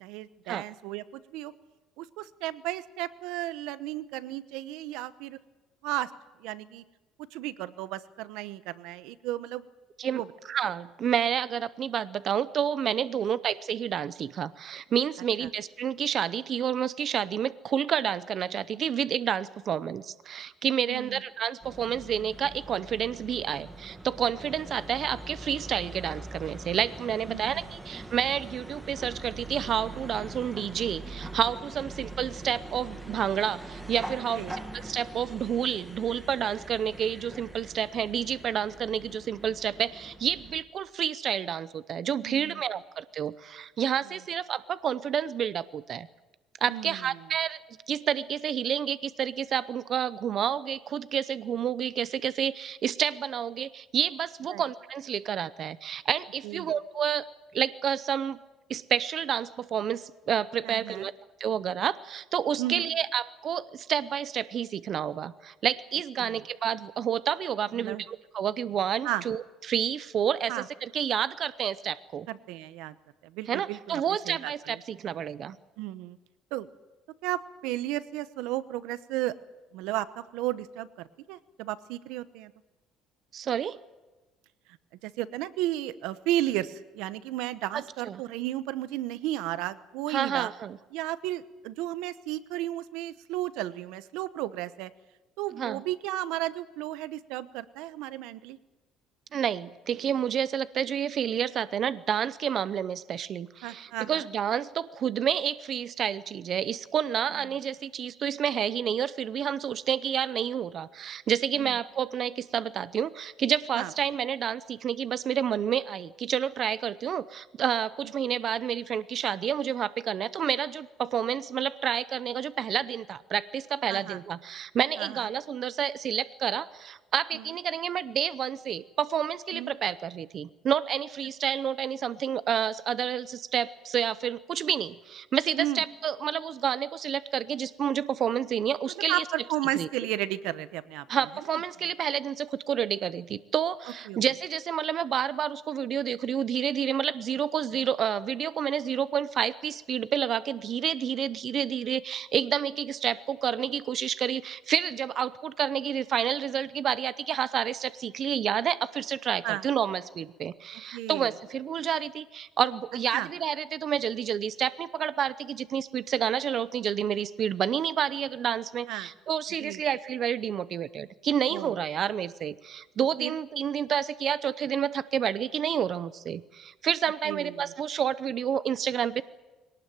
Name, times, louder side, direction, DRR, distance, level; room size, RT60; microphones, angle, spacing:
voice 1, 0.0-1.5 2.0-5.4 5.8-6.1 6.4-6.8 7.3-9.6 10.1-10.3 13.1-13.3 20.8-21.2 27.3-27.6 34.4-34.5 42.2-42.6 46.7-47.1 54.5-54.6 56.4-56.7 60.6-61.1 62.6-62.9 66.2-66.4 67.7-68.0 69.0-69.2 70.5-70.7 72.3-73.0 73.2-74.8 75.8-76.2 76.5-76.7 77.2-79.3 79.7-82.5 85.0-90.5 90.9-94.9 95.4-98.6 103.6-104.3 107.3-107.5 111.6-111.8 113.7-113.9 123.9-124.2 125.0-125.3 127.3-127.4 129.5-129.7 135.6-135.8 139.1-141.1 144.1-144.2 159.4-159.6 160.9-161.3 163.1-163.3 168.9-169.1 169.6-169.8 171.5-171.8 173.2-173.4 177.2-177.7, right 15 dB, 85° right, 16 dB, 1.0 m, -33 dB
voice 2, 10.5-46.1 46.6-47.6 47.9-57.2 57.5-58.4 58.7-61.1 61.4-70.5 70.8-72.3 73.5-75.6 83.3-83.8 87.7-88.2 90.1-90.8 95.6-95.8 99.3-139.2 139.8-139.9 141.1-179.2, right 9 dB, 45° right, 16 dB, 0.7 m, -29 dB
sound 1, 21.6-40.6, right 2 dB, 10° right, 1.8 m, -43 dB
22.0 x 18.5 x 9.1 m, 1.2 s
cardioid pair, 140°, 0 cm